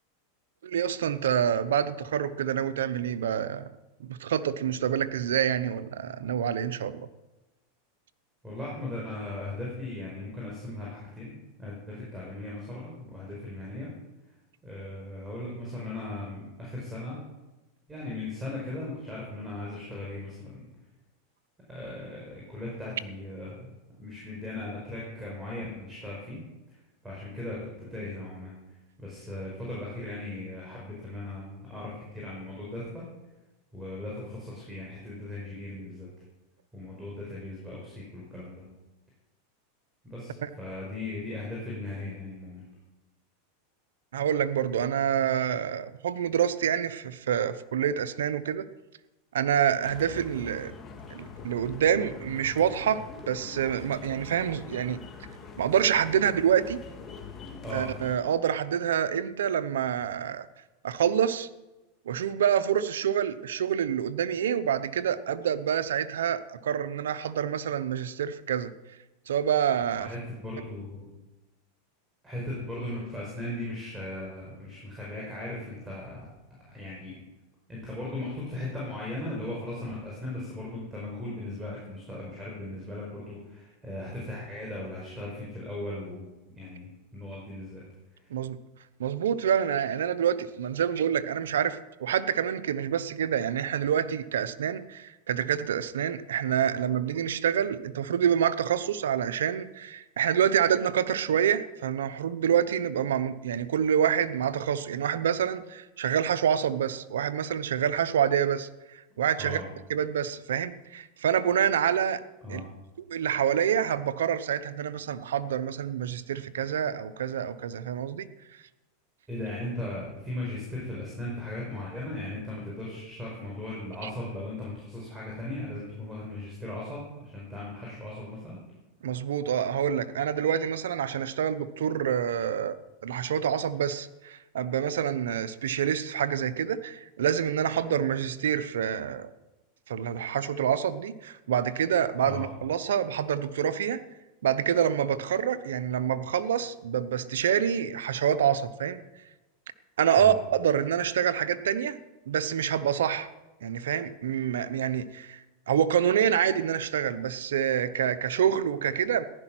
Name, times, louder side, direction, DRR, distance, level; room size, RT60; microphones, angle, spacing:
voice 1, 0.6-3.7 4.0-7.1 40.4-40.5 44.1-48.7 49.3-50.8 51.1-55.0 55.6-56.8 57.7-60.5 60.8-61.5 62.1-68.7 69.3-70.1 88.3-88.6 89.0-109.6 109.9-112.2 112.5-112.6 113.1-118.3 124.0-124.1 129.0-139.3 139.9-144.0 144.4-149.0 150.0-152.0 152.3-153.3 153.6-159.2, right 9 dB, 90° right, 14 dB, 0.8 m, -27 dB
voice 2, 8.4-11.3 11.6-13.9 14.6-17.2 17.9-20.6 21.7-23.7 24.0-26.4 26.7-26.8 27.0-28.5 29.0-33.0 33.7-36.1 36.7-38.6 40.0-42.6 57.6-57.9 70.0-71.1 72.2-76.2 76.7-77.2 77.7-86.3 86.6-87.8 88.1-88.3 109.4-109.7 112.4-112.7 119.3-128.6 142.2-142.4 150.1-150.4, left 2 dB, 10° right, -4 dB, 4.9 m, -37 dB
sound 1, 49.8-58.2, left 5 dB, 25° left, 2.6 m, -44 dB
15.5 x 11.0 x 6.1 m, 1.1 s
supercardioid pair, 125°, 0 cm